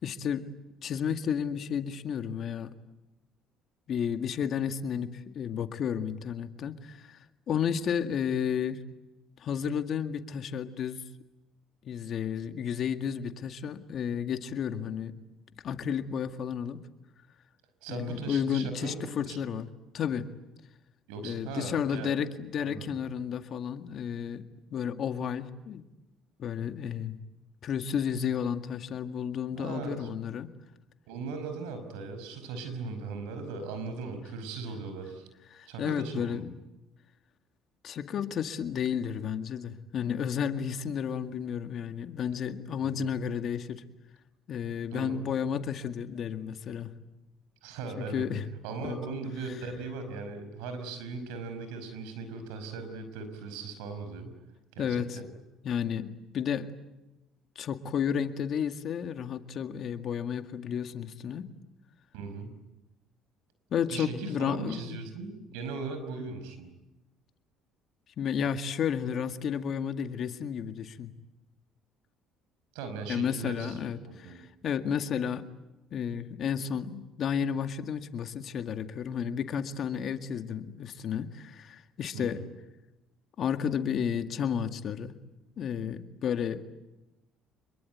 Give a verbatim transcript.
İşte çizmek istediğim bir şey düşünüyorum veya bir, bir şeyden esinlenip e, bakıyorum internetten. Onu işte e, hazırladığım bir taşa düz yüzey, yüzeyi düz bir taşa e, geçiriyorum hani akrilik boya falan alıp Sen bu e, taşı uygun dışarıda mı çeşitli fırçaları var. yapıyorsun? Tabii Yoksa e, ha dışarıda yani dere, dere hı. kenarında falan e, böyle oval böyle e, pürüzsüz yüzeyi olan taşlar bulduğumda Ha alıyorum onları. onların adı ne hatta ya? Su taşı diyeyim ben onlara da anladım onu. Pürüzsüz oluyorlar. Çakıl Evet taşı mı böyle bu? çakıl taşı değildir bence de. Hani özel bir isimleri var mı bilmiyorum yani. Bence amacına göre değişir. Ee, ben Doğru. boyama taşı de- derim mesela. Ha, ben Çünkü de. Ama evet. bunun da bir özelliği var. Yani harbi suyun kenarındaki, suyun içindeki o taşlar bir böyle pürüzsüz falan oluyor. Evet. Gerçekten. Yani bir de çok koyu renkte değilse rahatça e, boyama yapabiliyorsun üstüne. Hı hı. Böyle Bir çok şekil falan mı ra- çiziyorsun? Genel olarak boyuyor musun? ya şöyle hani rastgele boyama değil resim gibi düşün. Tamam yani Ya şekiller mesela evet. çiziyorsun aslında. Evet mesela e, en son daha yeni başladığım için basit şeyler yapıyorum. Hani birkaç tane ev çizdim üstüne. Hı hı. İşte arkada bir e, çam ağaçları. E, böyle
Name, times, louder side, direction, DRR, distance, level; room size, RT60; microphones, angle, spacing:
voice 1, 0.0-0.4 0.8-2.7 3.9-7.2 7.5-8.8 9.4-11.0 11.8-15.2 15.6-16.8 17.9-19.7 19.9-20.3 21.2-25.8 26.4-27.2 27.6-30.5 35.5-36.6 37.8-43.8 44.5-46.9 48.0-48.5 48.8-49.0 54.8-55.2 55.6-56.7 57.6-61.5 63.7-65.0 65.2-65.3 68.2-71.1 73.1-75.5 75.9-82.4 83.4-85.2 85.6-86.6, left 8 dB, 55° left, 8 dB, 2.0 m, -32 dB
voice 2, 17.8-19.4 21.1-22.2 22.6-23.0 29.5-30.1 31.1-35.3 35.7-36.4 42.8-43.0 44.9-45.2 47.6-48.3 48.6-54.3 54.8-55.2 62.1-62.5 63.9-66.7 72.7-74.4 82.1-82.5, right 4 dB, 85° right, 9 dB, 5.5 m, -38 dB
26.0 x 22.5 x 9.4 m, 1.0 s
supercardioid pair, 80°, 0 cm